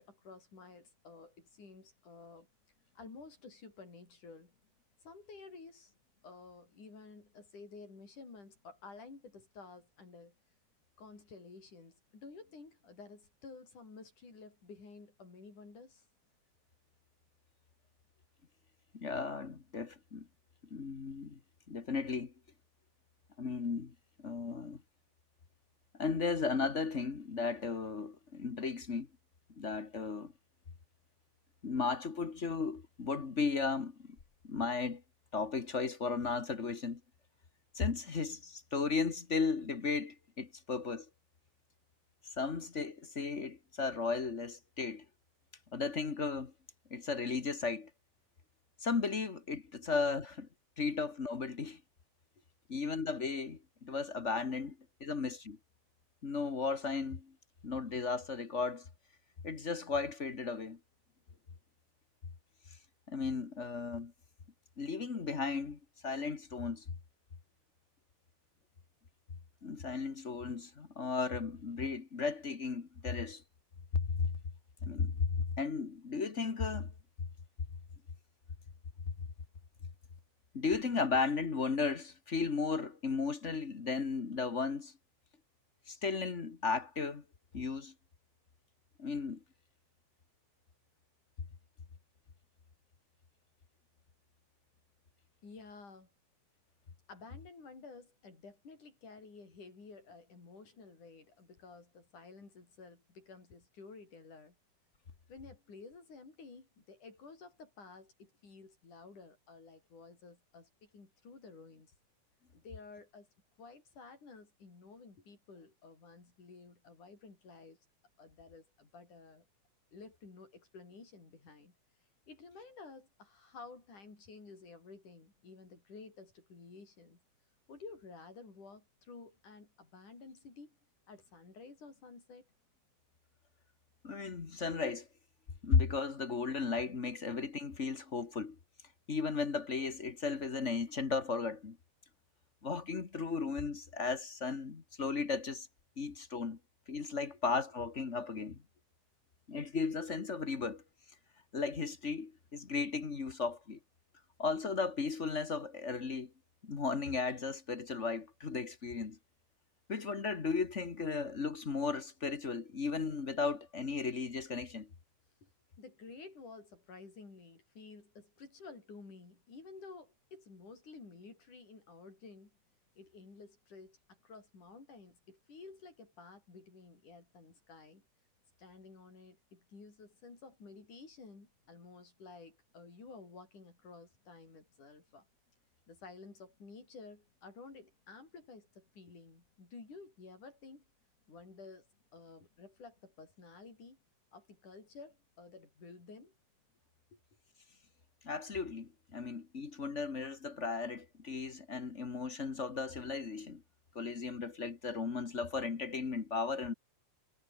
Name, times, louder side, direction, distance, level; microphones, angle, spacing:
voice 1, 0.0-2.5 3.0-4.5 5.0-5.9 6.2-10.3 11.0-16.1 95.4-96.1 97.1-104.6 105.3-111.9 112.5-113.3 113.6-117.8 118.2-119.4 119.9-121.8 122.3-127.2 127.7-130.8 131.1-132.5 134.3-134.4 165.4-165.5 165.8-172.6 173.0-178.1 178.6-185.3 185.9-190.9 191.3-191.9 192.1-194.0 194.3-196.3 197.1-197.2, left 4 dB, 85° left, 8.0 m, -53 dB
voice 2, 18.9-20.3 20.7-21.4 21.7-22.3 23.4-23.9 24.2-24.8 26.0-29.1 29.6-30.3 31.6-34.2 34.4-35.0 35.3-37.0 37.7-41.1 42.4-45.0 45.7-46.5 46.9-47.9 48.8-50.5 50.8-51.8 52.7-55.6 56.2-57.3 57.6-58.9 59.4-60.8 63.1-64.1 64.8-66.8 69.6-73.4 73.9-74.3 74.8-76.9 80.5-84.9 85.9-87.2 87.5-87.9 89.0-89.4 134.0-135.1 135.6-138.6 139.1-141.8 142.6-145.7 146.0-146.6 146.9-148.6 149.5-150.8 151.5-153.8 154.4-156.3 156.6-159.2 159.9-164.9 198.2-203.6 203.9-206.7, left 4 dB, 35° left, 1.2 m, -35 dB
omnidirectional pair, 3.5 m